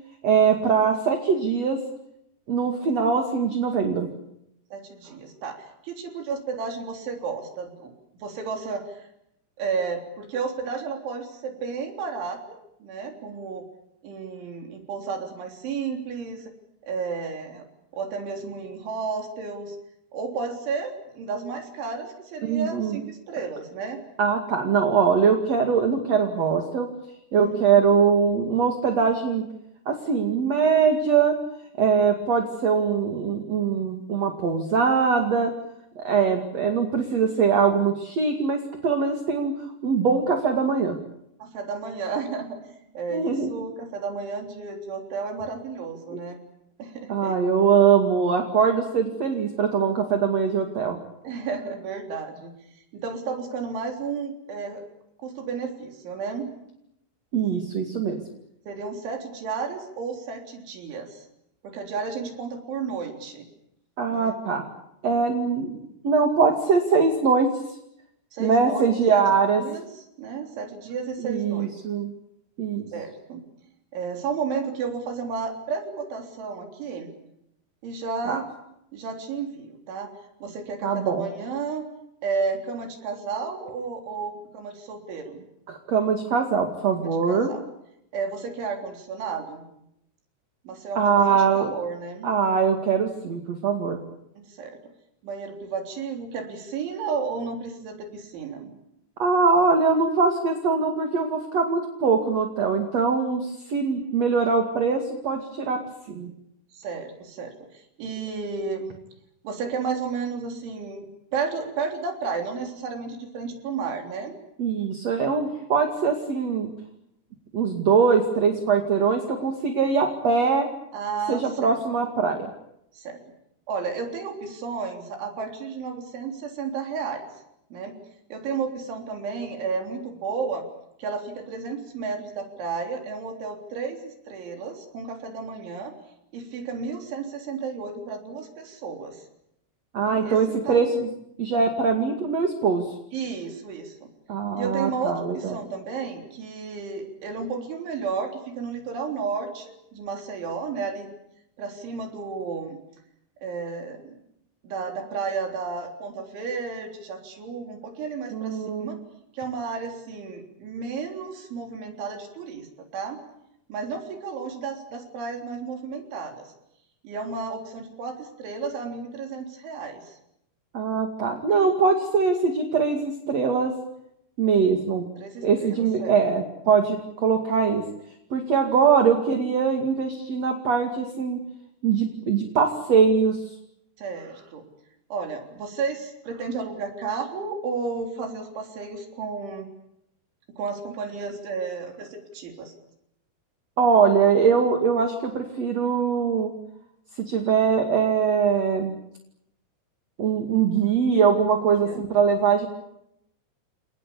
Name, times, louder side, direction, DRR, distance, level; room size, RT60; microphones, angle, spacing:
voice 1, 0.2-1.8 2.5-4.1 22.5-23.0 24.2-26.9 27.3-29.4 29.9-31.4 31.8-35.5 36.0-39.5 39.8-41.0 43.1-43.5 46.1-46.2 47.1-51.0 57.3-58.2 64.0-64.7 65.0-67.5 68.4-69.6 71.3-72.1 72.6-72.9 78.3-78.4 80.8-81.2 85.7-87.5 91.0-91.7 92.2-94.0 99.2-105.8 106.1-106.3 114.6-116.7 117.5-120.7 121.3-122.5 139.9-141.1 141.4-142.9 144.3-145.5 158.3-158.9 170.7-173.7 174.4-175.1 175.4-177.8 178.3-181.4 181.8-183.4 193.8-196.5 197.3-199.0 200.2-202.7, right 6 dB, 45° right, 4 dB, 2.5 m, -22 dB
voice 2, 4.7-5.6 5.8-7.9 8.2-9.1 9.6-13.6 14.0-16.5 16.8-17.6 17.9-19.8 20.1-24.0 27.3-27.7 41.4-42.6 42.9-46.4 46.8-47.4 51.2-54.8 55.2-56.5 58.7-61.3 61.6-63.5 64.1-64.4 68.3-69.2 69.5-71.7 72.9-73.4 73.9-77.1 77.8-78.5 78.9-80.1 80.4-81.9 82.2-85.5 87.3-87.6 88.1-89.7 90.7-92.3 94.4-94.8 95.2-98.7 106.7-109.0 109.4-111.1 111.3-114.4 120.9-121.8 122.9-123.2 123.7-127.2 127.7-128.0 128.3-130.6 131.0-135.9 136.3-139.3 140.0-140.9 143.1-144.0 144.5-151.1 151.6-152.8 153.4-154.2 154.6-159.0 159.3-163.2 163.7-166.5 167.0-170.2 175.2-176.2 184.0-184.6 185.1-189.7 190.6-192.7 201.8-202.0, right 5 dB, 65° right, 4 dB, 5.9 m, -32 dB
29.0 x 19.5 x 8.6 m, 0.80 s
omnidirectional pair, 5.9 m